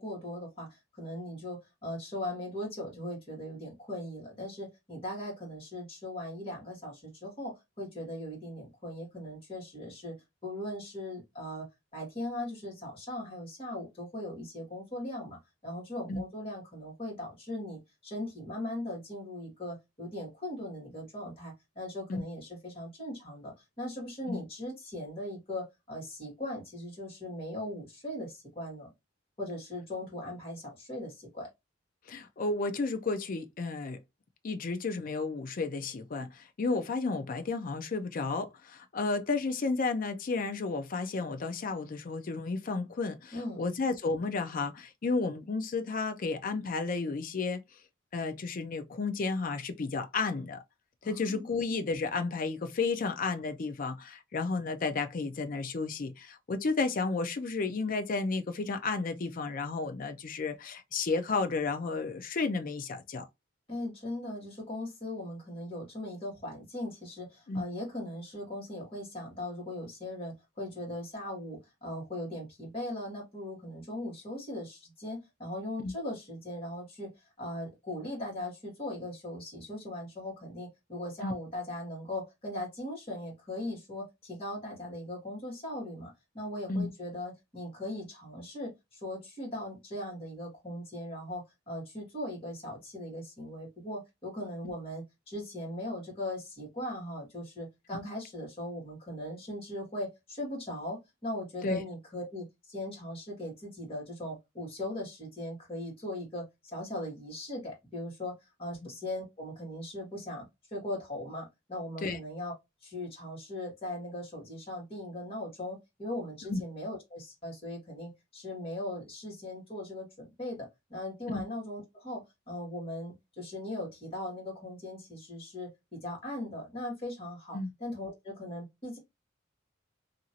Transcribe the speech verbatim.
过多的话，可能你就呃吃完没多久就会觉得有点困意了，但是你大概可能是吃完一两个小时之后会觉得有一点点困，也可能确实是不论是呃白天啊，就是早上还有下午都会有一些工作量嘛，然后这种工作量可能会导致你身体慢慢的进入一个有点困顿的一个状态，那这可能也是非常正常的。那是不是你之前的一个呃习惯其实就是没有午睡的习惯呢？或者是中途安排小睡的习惯？呃，我就是过去呃，一直就是没有午睡的习惯，因为我发现我白天好像睡不着，呃，但是现在呢，既然是我发现我到下午的时候就容易犯困，嗯，我在琢磨着哈，因为我们公司它给安排了有一些，呃，就是那个空间哈是比较暗的，它就是故意的是安排一个非常暗的地方，然后呢，大家可以在那儿休息。我就在想，我是不是应该在那个非常暗的地方，然后呢，就是斜靠着，然后睡那么一小觉。哎，真的就是公司我们可能有这么一个环境，其实呃也可能是公司也会想到，如果有些人会觉得下午呃会有点疲惫了，那不如可能中午休息的时间，然后用这个时间，然后去呃鼓励大家去做一个休息。休息完之后，肯定如果下午大家能够更加精神，也可以说提高大家的一个工作效率嘛。那我也会嗯觉得你可以尝试说去到这样的一个空间，然后呃去做一个小憩的一个行为。不过有可能我们之前没有这个习惯哈，就是刚开始的时候，我们可能甚至会睡不着。那我觉得对，你可以先尝试给自己的这种午休的时间，可以做一个小小的仪式感。比如说，呃，首先我们肯定是不想睡过头嘛，那我们可对，能要去尝试在那个手机上定一个闹钟，因为我们之前没有这个习惯，所以肯定是没有事先做这个准备的。那定完闹钟之后，呃，我们就是你有提到那个空间其实是比较暗的，那非常好。嗯。但同时可能毕竟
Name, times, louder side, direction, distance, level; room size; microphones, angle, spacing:
voice 1, 0.0-10.2 10.4-11.7 11.9-28.9 29.4-31.5 43.3-43.6 51.0-51.6 63.7-110.5 110.7-112.5 112.8-129.0, left 1 dB, 30° left, 1.6 m, -39 dB
voice 2, 32.1-34.0 34.4-47.6 48.1-50.6 51.0-63.3 67.5-67.6 75.8-75.9 81.2-81.3 86.7-86.9 101.6-101.8 112.0-112.2 116.5-116.6 121.3-121.4 127.5-127.7, left 3 dB, 45° left, 0.4 m, -32 dB
2.9 x 2.5 x 2.7 m
head